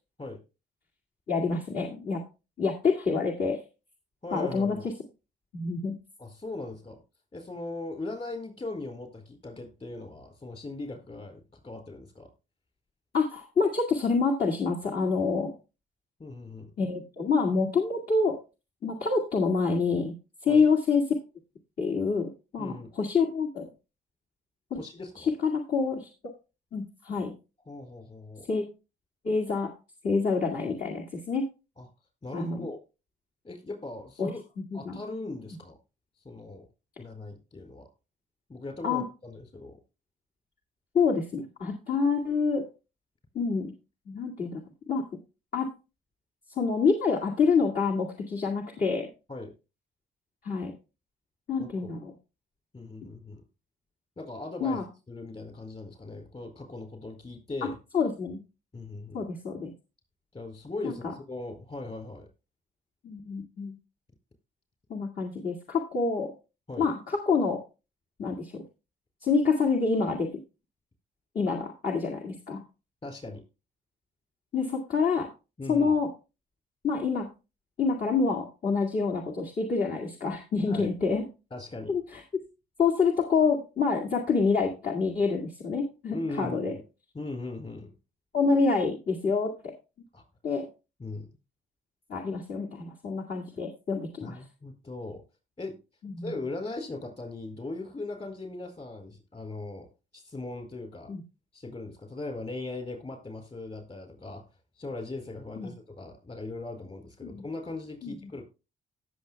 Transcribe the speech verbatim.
はい。やりますね。や、やってって言われて、まあ、おはいはいはいはい。友達です。あ、そうなんですか。え、その、占いに興味を持ったきっかけっていうのは、その心理学が関わってるんですか？あ、まあ、ちょっとそれもあったりします。あの、うんうんうん。えっと、まあ、もともと、まあ、タロットの前に西はい。洋占星術っていう、まあ、うんうん。星を持つ、星ですか？ほ星からこう、人、うん、はい、ほうほうほうほ星、星座、星座占いみたいなやつですね。う。あ、なるあの、ほど。え、やっぱ、お日そういうの当たる様。んですか？その、占いっていうのは。僕やったことないんであ、わかんないですけど。そうですね。当たる、うん、なんていうんだろう。まあ、あ、その未来を当てるのが目的じゃなくて、はい。はい。なんていうんだなんか、ろうんうんうんうん。なんかアドう。バイスまするみたいな感じなんですかね。この過去のことを聞いあ、て、あ、そうですね。うんうんうん。そうです、そうです。じゃあ、すごいですね。そなんか、の、はいはいはい。うんうんうん、そんな感じです。過去、はい。まあ、過去の、なんでしょう。積み重ねで今が出て、今があるじゃないですか。確かに。で、そこから、そうんうん。の、まあ、今、今からも同じようなことをしていくじゃないですか、人はい。間って。確かに。そうすると、こう、まあ、ざっくり未来が見えるんですよね、うんうカードんで。うん。うんうんうん。こんな未来ですよって。あ、で、うん。ありますよみたいな、そんな感じで読んでいきます。なるほど。え、例えば占い師の方にどういうふうな感じで皆さん、あの、質問というか、うん、してくるんですか？例えば恋愛で困ってますだったりだとか、将来人生が不安でうん、すとか、なんかいろいろあると思うんですけど、うん、どんな感じでうん、聞いてくる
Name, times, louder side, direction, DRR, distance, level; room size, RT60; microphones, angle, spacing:
voice 1, 1.3-2.2 2.6-3.6 4.3-4.9 5.5-6.0 13.1-15.5 16.8-18.4 18.8-20.2 20.4-21.0 21.8-23.7 24.7-24.8 25.2-26.1 26.7-27.3 28.5-28.7 29.2-29.7 30.0-31.4 32.3-32.7 34.2-34.9 38.8-39.0 40.9-42.6 43.3-43.7 44.1-44.6 44.9-45.0 45.5-45.7 46.5-49.1 50.4-50.7 51.5-52.1 54.6-54.9 57.9-58.4 59.1-59.7 60.8-60.9 63.0-63.8 64.9-66.3 66.8-67.6 68.2-68.6 69.2-70.3 71.3-72.6 74.5-75.3 75.7-76.1 76.8-77.3 77.8-81.2 81.9-82.2 82.8-86.7 88.3-89.7 90.4-90.7 92.1-94.4 96.0-96.3 101.1-101.2 105.6-105.7 107.2-107.4 108.0-108.3, left 4 dB, 45° left, -1 dB, 2.1 m, -27 dB
voice 2, 4.2-4.8 6.2-7.0 7.3-12.3 16.2-16.7 20.5-20.7 22.6-22.9 24.8-25.3 27.7-28.5 31.8-31.9 32.2-32.8 33.4-34.4 34.7-35.8 36.2-36.6 37.0-37.9 38.5-39.8 49.3-49.5 51.6-51.7 52.7-53.4 54.2-54.8 55.1-57.8 58.7-59.2 60.3-62.3 66.7-66.9 73.0-73.4 75.6-75.9 80.7-80.9 81.5-82.0 86.1-86.8 87.1-87.9 90.1-90.2 91.0-91.3 94.2-95.2 95.6-95.8 96.2-101.1 101.5-104.4 104.8-108.4, left 2 dB, 30° left, 5 dB, 4.4 m, -39 dB
17.5 x 7.0 x 2.3 m, 0.29 s
cardioid pair, 90°, 20 cm